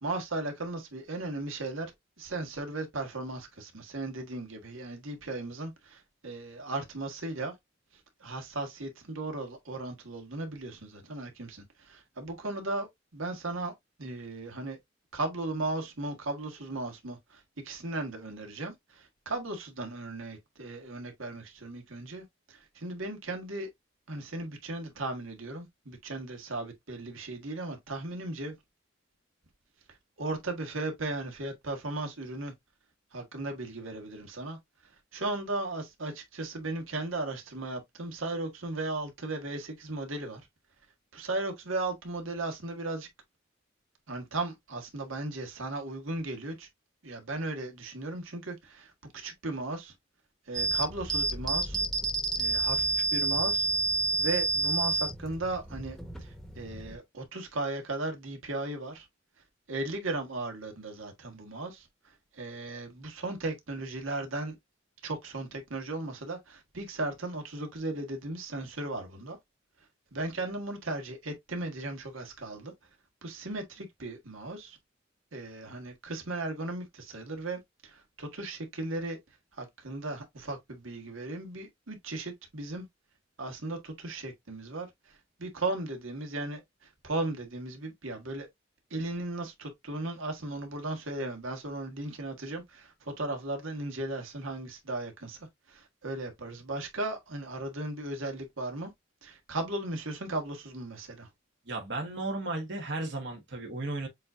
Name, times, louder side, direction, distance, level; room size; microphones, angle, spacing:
voice 1, 0.0-1.9 2.2-7.6 8.2-12.9 13.1-13.7 14.0-14.8 15.1-23.7 24.1-28.6 30.2-32.5 33.1-34.6 34.8-40.4 41.1-43.1 44.1-46.7 47.0-49.9 50.5-51.8 52.4-53.7 54.2-59.1 59.7-61.9 62.3-64.6 65.0-69.4 70.1-72.7 73.2-74.8 75.3-79.2 79.5-82.8 83.4-88.5 88.9-98.9 99.2-101.3, right 2 dB, 90° right, 1.6 m, -36 dB
sound 1, 50.5-57.0, right 3 dB, ahead, 1.0 m, -29 dB
voice 2, 101.7-104.1, right 2 dB, 60° right, 1.3 m, -34 dB
7.5 x 2.7 x 2.4 m
head